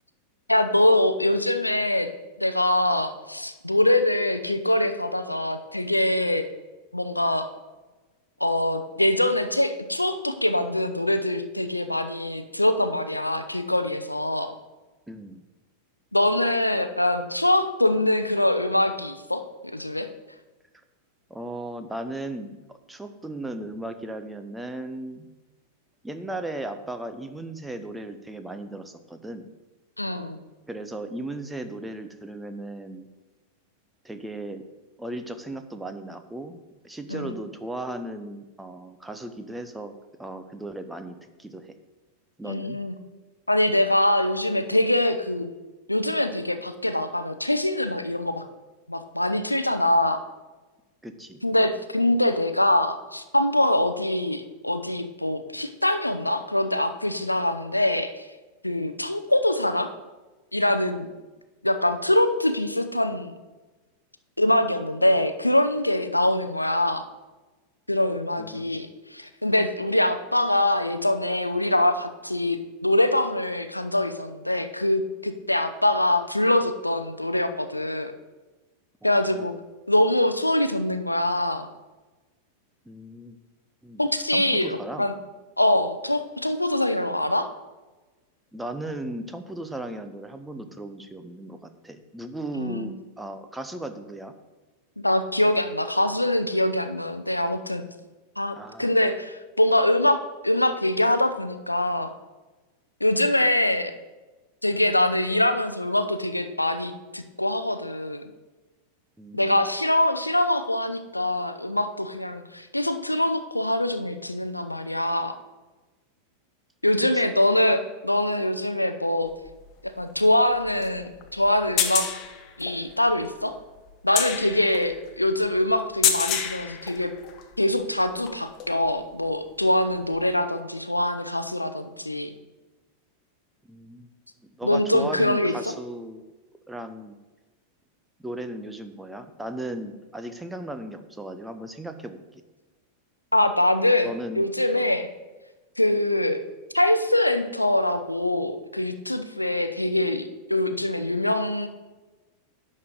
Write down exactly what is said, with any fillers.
야, 너 요즘에 내가 노래를 길거리에 가다가 되게 뭔가, 어, 예전에 책, 추억 돋게 만드는 노래들 되게 많이 들었단 말이야, 길거리에서. 음, 너는 약간 추억 돋는 그런 음악이 있어? 요즘에? 어, 나는 추억 돋는 음악이라면은 옛날에 아빠가 이문세 노래를 되게 많이 들었었거든. 응, 그래서 이문세 노래를 들으면은 되게 어릴 적 생각도 많이 나고 응. 실제로도 좋아하는 어, 가수기도 해서 어, 그 노래 많이 듣기도 해. 너는? 음. 아니, 내가 요즘에 되게 그, 요즘엔 되게 밖에 나가면 최신 음악 이런 거 막, 막 많이 틀잖아. 그치? 근데, 근데 내가 한 번 어디, 어디 뭐 식당이었나? 그런데 앞을 지나가는데 그 청포도 사랑이라는 약간 트로트 비슷한 음악이었는데 그런 게 나오는 거야. 그런 음, 음악이. 근데 우리 아빠가 예전에 우리랑 같이 노래방을 간 적이 있었는데 그, 그때 아빠가 불러줬던 노래였거든. 어, 그래가지고 너무 추억이 돋는 거야. 음, 음. 청포도 혹시 사랑? 약간 어 청, 청포도상이라고 알아? 나는 청포도 사랑이라는 노래 한 번도 들어본 적이 없는 것 같아. 누구, 음, 아, 가수가 누구야? 나 기억이 나 가수는 기억이 안 나는데 아무튼 아 아, 근데 뭔가 음악 음악 얘기하다 보니까 요즘에 되게 나는 일하면서 음악도 되게 많이 듣고 하거든. 내가 음, 싫어 싫어하고 하니까 음악도 그냥 계속 틀어놓고 하루 종일 지낸단 말이야. 요즘에 그치. 너는 너는 요즘에 뭐 약간 좋아하는 좋아하는 음악이 따로 있어? 나는 되게 요즘 음악 되게 많이 들으면서 되게 계속 자주 바뀌어. 뭐 좋아하는 노래라든지 좋아하는 가수라든지. 음, 너가 너도 좀 좋아하는 그런 게 있어? 가수랑 노래는 요즘 뭐야? 나는 아직 생각나는 게 없어가지고 한번 생각해 볼게. 아, 나는 너는, 어, 요즘에 그 찰스 엔터라고 그 유튜브에 되게 요즘에 유명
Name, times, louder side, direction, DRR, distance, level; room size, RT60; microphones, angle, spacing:
voice 1, 0.5-2.1 2.4-6.4 6.9-7.5 8.4-14.5 16.1-19.4 19.7-20.1 30.0-30.4 37.1-37.4 42.4-42.9 43.5-45.5 45.9-48.4 48.9-50.2 51.4-58.3 58.6-59.9 60.5-61.1 61.6-63.3 64.4-67.0 67.9-78.1 79.0-79.5 79.9-81.7 84.0-85.1 85.6-87.5 92.6-92.9 95.0-97.8 98.4-100.2 100.4-102.1 103.0-103.9 104.6-108.2 109.3-115.4 116.8-119.3 119.8-122.1 122.6-123.5 124.0-127.1 127.6-132.3 134.6-135.5 143.3-145.1 145.8-146.4 146.7-151.7, left 1 dB, 85° left, 9 dB, 0.6 m, -23 dB
voice 2, 15.1-15.4 21.3-25.3 26.0-29.5 30.7-33.1 34.0-34.6 35.0-36.6 36.8-39.9 40.2-41.7 42.4-42.8 51.0-51.4 68.4-68.8 79.0-79.6 82.8-83.4 83.8-84.0 84.3-85.1 88.5-94.3 98.6-99.0 109.2-109.7 117.1-117.4 133.7-134.1 134.4-136.3 136.7-137.1 138.2-142.4 144.0-144.9, right 1 dB, 5° right, 7 dB, 0.8 m, -36 dB
sound 1, 119.3-127.6 128.1-128.9 130.2-130.3, left 8 dB, 35° left, 1.0 m, -29 dB
11.0 x 4.3 x 6.6 m, 1.2 s
figure-of-eight pair, 90°, 0 cm